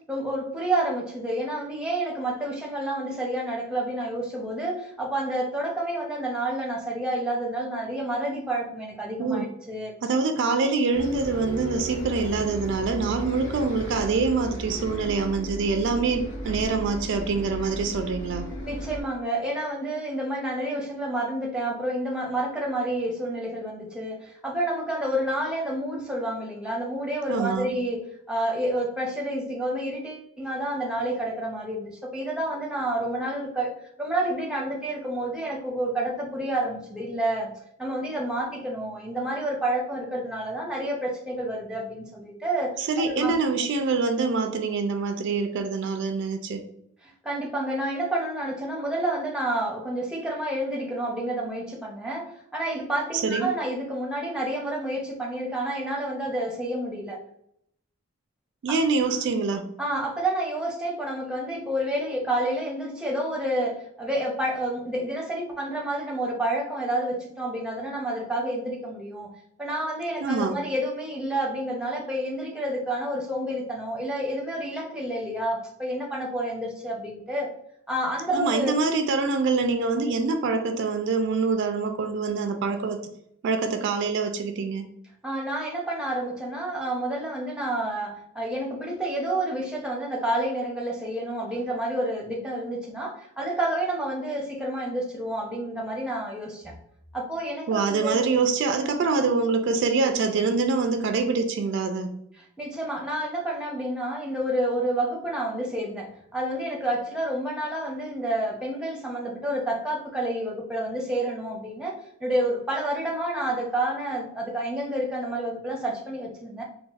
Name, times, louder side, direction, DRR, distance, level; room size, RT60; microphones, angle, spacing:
voice 1, 0.1-9.9 18.6-28.0 28.3-33.7 34.0-37.5 37.8-43.3 47.0-57.2 59.8-69.3 69.6-77.5 77.9-78.8 85.2-96.7 97.1-98.2 102.6-116.6, right 1 dB, 5° right, -1 dB, 0.5 m, -29 dB
voice 2, 10.0-18.5 27.3-27.7 42.8-46.6 53.1-53.5 58.6-59.6 70.2-70.6 78.3-83.0 83.4-84.9 97.7-102.1, right 4 dB, 60° right, 6 dB, 0.3 m, -25 dB
Bus, 10.9-19.0, equal, 55° left, 1.1 m, -35 dB
4.0 x 2.2 x 2.3 m, 0.72 s
head